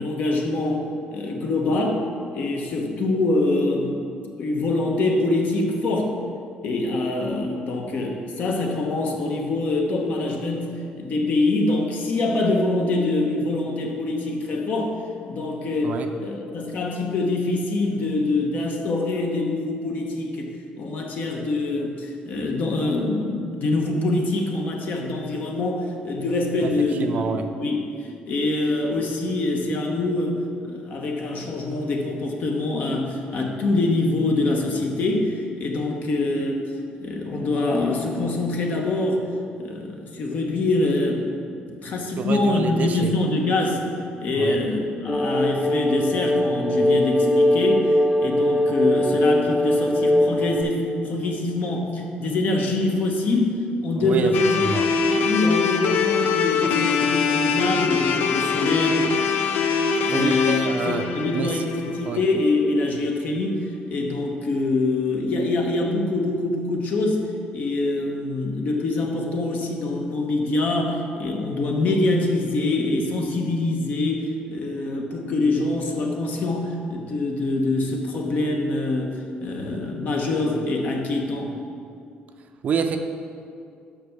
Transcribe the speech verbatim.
engagement euh, global et surtout euh, une volonté politique forte. Et euh, donc, euh, ça, ça commence au niveau euh, top management des pays. Donc, s'il n'y a pas de volonté, de, une volonté politique très forte, donc, euh, Ouais. euh, ça sera un petit peu difficile de, de- d'instaurer des nouveaux politiques en matière de, euh, dans, euh, des nouveaux politiques en matière d'environnement, euh, du respect de, Effectivement, oui. oui. Et euh, aussi, euh, c'est à nous, euh, avec un changement des comportements à, à tous les niveaux de la société. Et donc, euh, euh, on doit se concentrer d'abord euh, sur réduire euh, Pour drastiquement réduire les déchets. l'émission de gaz et, Ouais. euh, à effet de serre, comme je viens d'expliquer. Et donc, euh, cela implique de sortir progressi- progressivement des énergies fossiles en Oui, développant effectivement. le Oui, euh, mais c- oui. l'hydroélectricité et, et la géothermie. Et donc, euh, il y a, il y a- il y a beaucoup, beaucoup, beaucoup de choses. Et euh, le plus important aussi dans nos médias, et on doit médiatiser et sensibiliser euh, pour que les gens soient conscients de, de- de ce problème euh, euh, majeur et inquiétant. Oui, effectivement.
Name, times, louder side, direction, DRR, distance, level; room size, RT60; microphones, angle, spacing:
voice 1, 0.0-2.0 2.3-4.0 4.4-6.1 6.6-14.9 15.3-27.8 28.3-39.3 39.5-41.3 41.8-43.8 44.2-54.6 55.2-59.0 60.1-67.3 67.5-81.5, left 2 dB, 55° left, 2 dB, 1.0 m, -24 dB
voice 2, 26.6-27.5 42.2-43.1 44.3-44.6 54.0-54.3 54.6-54.9 60.1-61.1 61.3-61.6 62.1-62.2 82.6-83.0, right 6 dB, 50° right, 6 dB, 0.5 m, -27 dB
sound 1, 45.1-50.6, left 1 dB, ahead, 0.5 m, -21 dB
sound 2, 54.3-62.4, left 5 dB, 80° left, 0.5 m, -23 dB
5.6 x 5.0 x 6.5 m, 2.4 s
cardioid pair, 120°, 3 cm